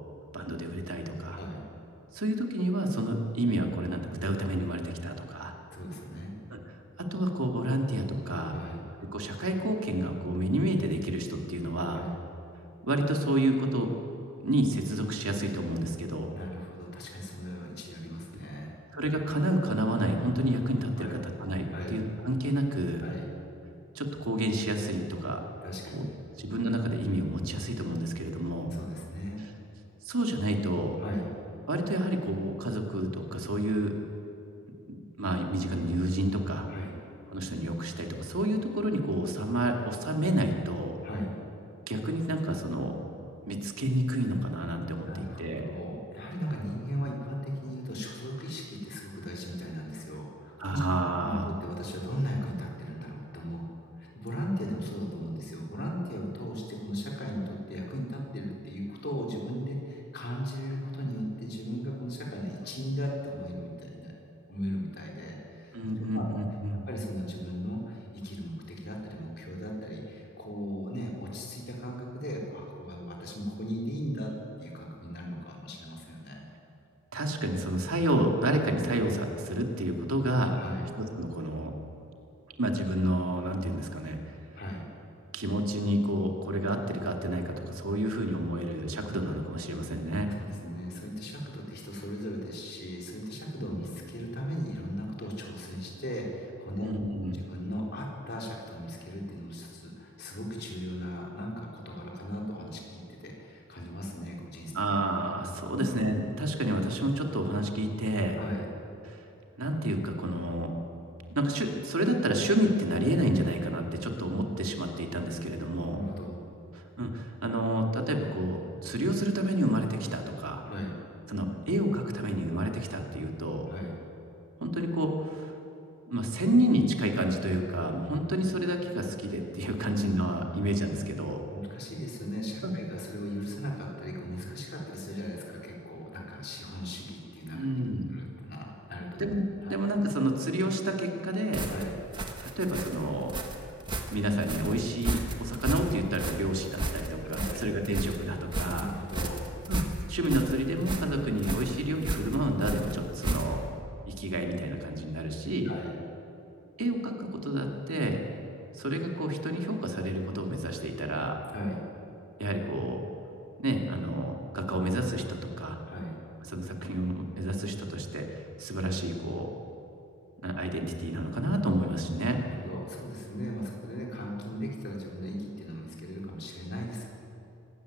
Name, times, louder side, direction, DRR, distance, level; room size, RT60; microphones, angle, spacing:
voice 1, 0.3-1.4 2.1-5.5 6.5-6.6 7.0-8.6 9.1-12.0 12.8-13.9 14.4-16.3 18.9-21.1 21.4-23.0 23.9-25.4 25.9-26.1 26.4-28.7 30.0-31.0 31.7-33.9 34.9-36.7 37.3-40.9 41.9-43.0 43.4-45.6 50.6-51.5 65.7-66.8 77.1-80.6 81.0-81.7 82.6-84.2 85.3-90.3 96.8-97.5 104.7-108.4 109.6-110.7 111.3-116.0 116.8-120.6 121.3-123.7 124.6-125.5 126.1-131.4 132.6-132.7 137.5-138.1 139.2-141.7 142.4-143.3 144.1-148.9 149.7-149.8 150.1-153.6 154.1-155.7 156.8-158.2 158.7-161.4 162.4-163.1 163.6-165.8 166.5-169.5 170.4-172.4, right 1 dB, 85° right, 4 dB, 2.4 m, -30 dB
voice 2, 1.3-1.7 5.7-6.4 8.5-8.8 11.9-12.1 16.3-18.8 21.0-21.2 21.7-21.9 23.0-23.3 25.6-26.2 28.7-29.4 31.0-31.3 36.7-36.9 41.0-41.3 45.1-50.8 51.2-53.7 54.0-64.1 64.5-65.8 66.1-66.3 66.9-74.3 74.6-76.5 80.6-80.9 84.5-84.8 90.3-96.9 97.4-104.7 105.7-105.8 108.4-108.7 115.9-116.4 120.7-120.9 123.7-123.9 131.5-137.6 138.1-139.2 139.6-139.7 141.7-142.0 147.3-147.6 148.7-149.5 155.6-156.0 161.5-161.8 165.9-166.2 172.4-177.0, equal, 50° left, -1 dB, 4.3 m, -37 dB
sound 1, 141.5-153.8, right 1 dB, 20° right, 1.5 m, -34 dB
24.5 x 13.5 x 9.4 m, 2.7 s
head